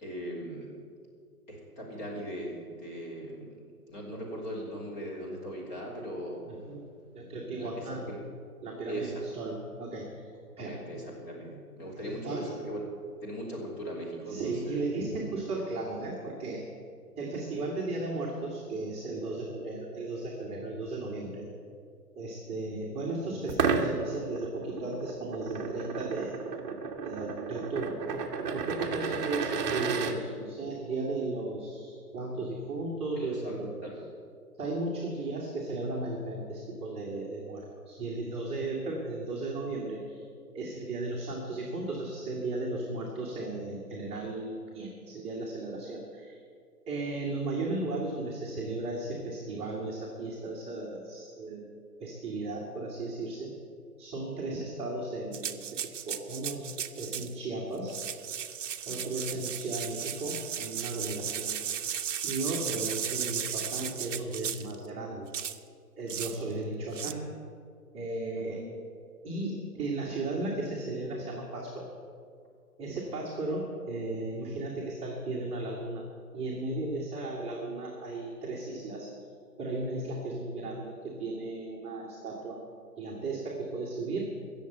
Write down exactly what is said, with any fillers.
em, esta pirámide de... No, no recuerdo el nombre de dónde está ubicada, pero Ujú. De esa, Teotihuacán, pir- la pirámide del esa, Sol. Ok. Eh, justamente esa pirámide. Me gustaría mucho ah, conocer porque, bueno, tiene mucha cultura México, sí, y le entonces... diste justo al clavo, ¿eh? Porque el Festival de Día de Muertos, que es el dos de febrero, el dos de febrero, el dos de noviembre, este, bueno, estos festivales inician desde poquito antes, como desde el treinta de, de, de octubre. ¿Por qué? Porque son días festivos, no sé, el Día de los Santos Difuntos, De Día los de santos, claro. los... O sea, hay muchos días que celebran a diferentes tipos de, de muertos. Y el dos de, fe- el dos de noviembre es el Día de los Santos Difuntos, es el Día de los Muertos en, en general bien, es el día de la celebración. En los mayores lugares donde se celebra ese festival o esa fiesta, o esa eh, festividad, por así decirse, son tres estados en específico. Uno es en Chiapas, otro es en Ciudad de México, en una delegación, y otro es en Michoacán, que es donde es más grande. Eh, yo soy de Michoacán. Eh, y en la ciudad en la que se celebra se llama Pátzcuaro. Ese Pátzcuaro, eh, imagínate que está al pie de una laguna y en medio de esa laguna hay tres islas, pero hay una isla que es muy grande, que tiene una estatua gigantesca que puedes subir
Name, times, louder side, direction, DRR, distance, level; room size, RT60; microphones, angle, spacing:
voice 1, 0.0-0.8 1.5-6.5 7.6-8.2 8.9-9.3 10.6-12.8 13.2-14.9 33.2-34.0 68.4-68.8, right 1 dB, 25° left, -3 dB, 3.6 m, -39 dB
voice 2, 6.5-6.8 7.1-8.1 8.6-10.3 10.6-10.8 12.0-12.5 14.3-16.6 17.2-21.4 22.1-26.3 27.0-28.0 28.5-33.8 34.6-40.2 40.5-46.4 46.9-51.7 52.0-53.5 54.0-58.0 58.8-61.6 62.2-65.3 66.0-67.2 67.9-68.6 69.2-71.9 72.8-76.0 76.3-79.1 79.6-82.6 83.0-84.3, right 2 dB, 15° right, -6 dB, 1.6 m, -35 dB
sound 1, 23.5-30.1, right 5 dB, 30° right, 1.2 m, -33 dB
sound 2, 55.3-57.3 57.8-64.7 65.3-65.6 66.1-66.4 66.9-67.1, right 8 dB, 50° right, 0.8 m, -35 dB
16.0 x 7.2 x 8.8 m, 2.2 s
hypercardioid pair, 140°, 47 cm